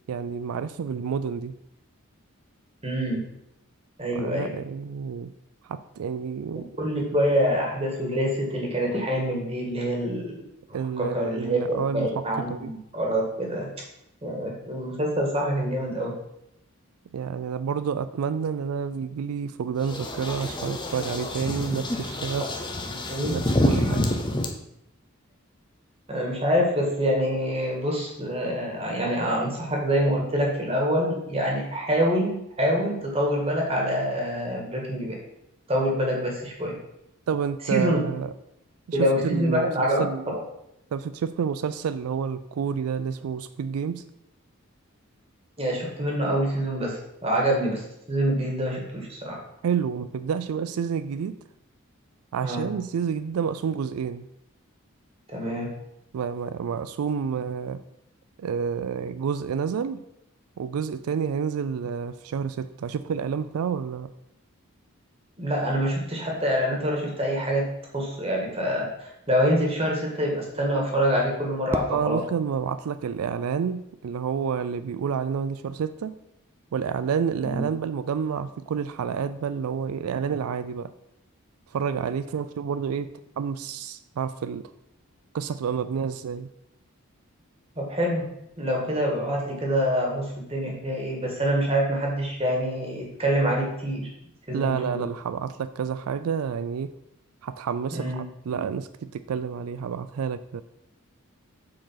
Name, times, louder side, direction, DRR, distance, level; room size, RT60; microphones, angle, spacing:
voice 1, 0.1-1.6 4.1-5.3 5.6-6.7 10.7-12.7 17.1-22.4 23.3-24.1 37.3-38.3 38.9-40.3 40.9-44.0 49.6-51.4 52.3-54.3 56.1-57.8 58.4-60.0 60.6-64.1 71.9-76.1 76.7-80.9 81.7-83.1 83.4-84.7 85.3-86.5 94.5-96.9 97.4-100.6, right 7 dB, 90° right, 13 dB, 0.4 m, -29 dB
voice 2, 2.8-3.2 4.0-4.6 6.8-10.4 11.0-13.7 14.2-16.1 23.1-23.4 26.1-35.1 35.7-36.7 37.7-38.0 38.9-40.4 45.6-47.8 48.1-49.4 52.4-52.6 55.3-55.7 65.4-67.6 67.9-72.2 77.4-77.7 87.8-88.2 88.6-94.1 94.5-95.0 97.9-98.2, equal, 25° right, -1 dB, 1.9 m, -26 dB
sound 1, 19.8-24.5, left 1 dB, 20° left, 0.8 m, -27 dB
Fireworks, 71.7-73.9, right 1 dB, 10° right, 0.5 m, -37 dB
7.4 x 4.6 x 5.8 m, 0.82 s
head